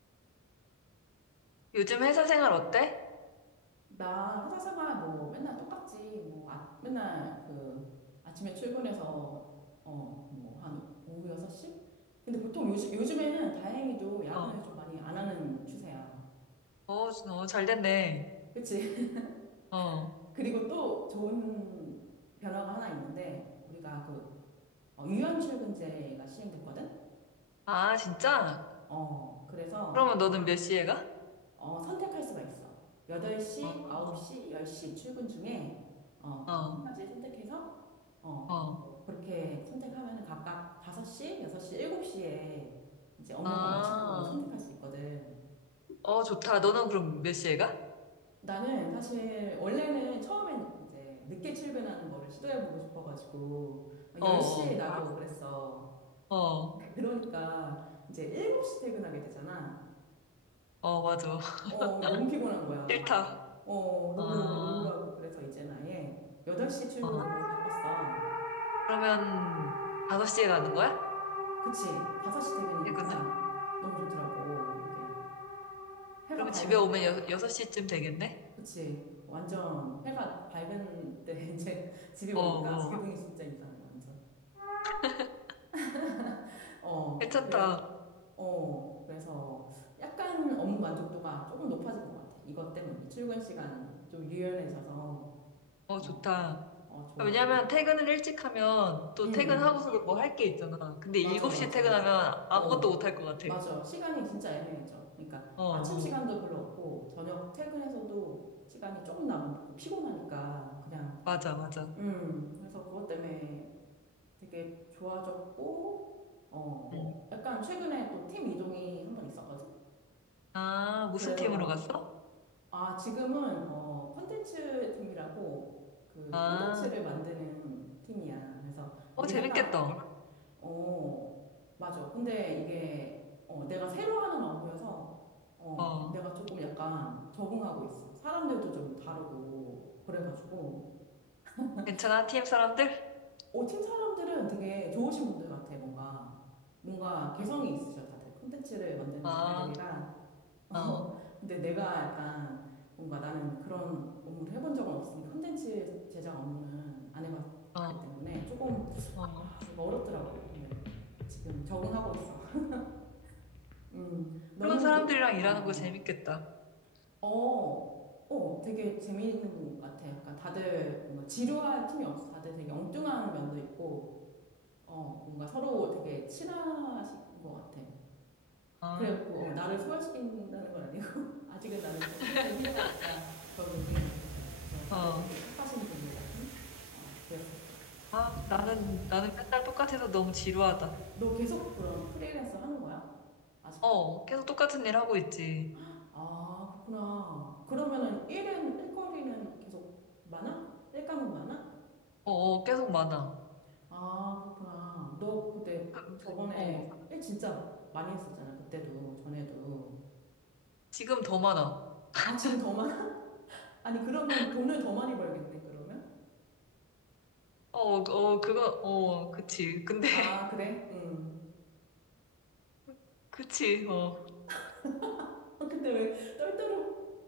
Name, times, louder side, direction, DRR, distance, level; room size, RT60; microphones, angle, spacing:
voice 1, 1.7-2.9 14.3-14.6 16.9-18.2 19.7-20.1 27.7-28.6 29.9-31.0 33.6-34.2 36.5-36.8 38.5-38.8 43.4-44.5 46.0-47.8 54.2-55.0 56.3-56.7 60.8-62.2 62.9-63.3 64.2-64.9 67.0-67.3 68.9-69.7 70.1-71.0 72.9-73.2 76.4-78.3 82.4-83.0 84.8-85.3 87.2-87.8 95.9-96.6 97.2-103.5 105.6-106.2 111.3-111.9 116.9-117.1 120.5-122.0 126.3-127.0 129.2-130.0 135.8-136.2 141.9-143.0 147.4-147.5 149.2-149.8 150.7-151.0 157.7-158.0 159.2-159.5 164.6-166.4 178.8-179.2 182.2-183.2 184.9-185.3 188.1-190.9 193.8-195.7 202.3-203.3 206.1-206.2 206.5-206.9 210.9-211.8 212.1-212.6 214.3-214.5 217.7-220.4 222.9-223.0 223.3-224.2, left 7 dB, 80° left, 14 dB, 0.4 m, -31 dB
voice 2, 3.9-7.9 8.2-9.4 9.8-11.8 12.3-16.2 18.5-19.4 19.8-19.9 20.3-22.0 22.4-24.3 25.0-27.0 28.9-30.0 31.6-32.8 33.1-35.8 36.2-37.7 38.2-38.5 38.8-42.7 43.2-45.4 48.4-53.8 54.1-55.9 56.8-59.8 61.7-63.4 63.7-66.2 66.5-68.2 71.6-73.4 73.8-75.2 76.3-77.1 78.6-84.2 85.7-87.8 88.4-95.3 96.0-96.2 96.9-97.4 99.2-99.7 101.2-101.9 102.5-102.9 103.5-108.4 108.7-111.2 112.0-113.7 114.5-116.0 116.5-119.7 121.2-121.8 122.7-125.7 126.1-129.7 130.6-131.3 131.8-133.2 133.5-135.1 135.6-140.9 141.6-142.1 143.5-146.3 146.8-150.1 150.7-151.1 151.4-152.7 153.0-157.5 157.9-160.9 161.3-162.9 163.9-165.0 165.4-165.9 167.2-167.9 168.3-174.1 174.9-177.9 179.0-183.3 183.6-184.2 184.7-186.6 186.9-187.6 188.5-188.7 191.2-193.1 193.6-193.8 195.7-199.9 200.2-200.6 200.9-201.7 203.9-205.9 206.2-206.8 207.1-207.7 207.9-209.9 212.2-213.2 213.5-216.1 220.1-221.4 224.5-225.3 225.6-226.8, right 2 dB, 40° right, 3 dB, 0.9 m, -38 dB
sound 1, 67.1-77.6 84.5-84.9, left 1 dB, 40° left, 1.7 m, -37 dB
sound 2, 158.2-163.9, left 1 dB, 25° left, 0.5 m, -47 dB
sound 3, 181.6-192.3, right 2 dB, 65° right, 0.7 m, -44 dB
7.0 x 4.8 x 4.2 m, 1.3 s
head